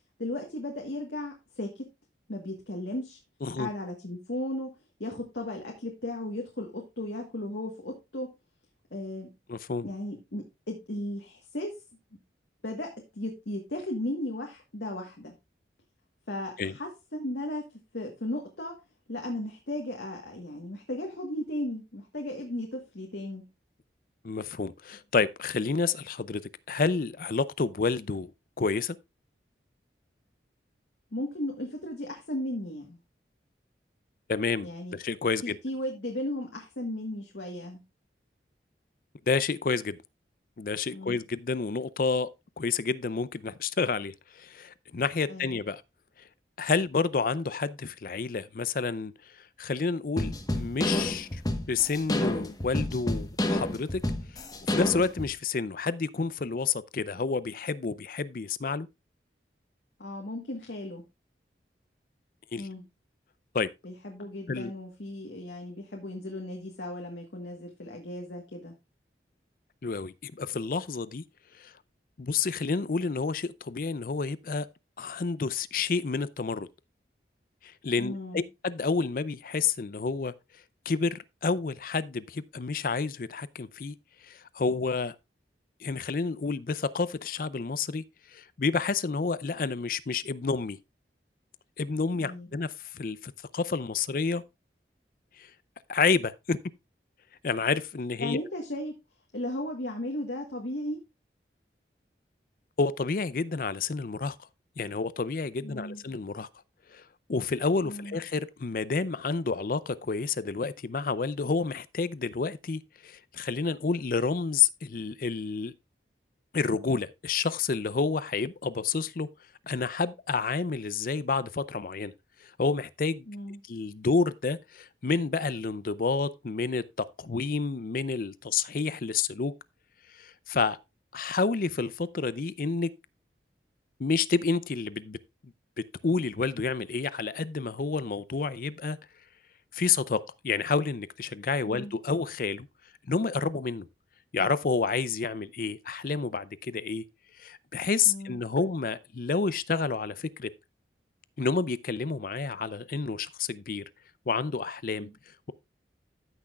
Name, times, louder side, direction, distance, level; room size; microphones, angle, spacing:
voice 1, 0.2-1.9 2.3-3.2 3.6-8.3 8.9-9.3 9.8-11.7 12.6-15.3 16.3-17.7 17.9-18.8 19.1-23.5 31.1-33.0 34.6-34.9 35.4-37.8 40.9-41.2 45.3-45.6 60.0-61.0 62.5-62.8 63.8-68.7 78.0-78.4 92.1-92.5 98.2-99.0 99.3-101.0 105.6-106.0 107.8-108.2 123.3-123.6 141.6-141.9 148.1-148.4 155.0-155.1, left 1 dB, 75° left, 1.5 m, -36 dB
voice 2, 9.5-9.9 16.6-16.7 24.2-26.4 26.7-28.3 28.6-29.0 34.3-35.6 39.3-40.0 40.6-42.3 42.6-45.8 46.6-49.1 49.6-51.4 51.7-54.0 54.3-58.9 62.5-62.7 63.5-63.7 64.5-64.7 69.8-71.2 71.6-71.7 72.2-74.7 75.0-76.7 77.6-80.3 80.9-83.9 84.3-85.2 85.8-88.0 88.3-90.8 91.8-94.4 95.4-95.5 95.9-96.6 97.4-98.4 102.8-104.4 104.8-106.5 106.9-107.0 107.3-115.7 116.5-119.3 119.7-122.1 122.4-123.2 123.7-129.5 130.1-130.8 131.1-132.9 134.0-135.2 136.0-139.0 139.7-142.7 143.1-143.9 144.3-147.0 147.4-150.5 151.4-153.8 154.3-155.1, left 4 dB, 50° left, 0.5 m, -29 dB
sound 1, 50.2-55.3, left 1 dB, 20° left, 1.1 m, -29 dB
14.5 x 6.2 x 2.4 m
head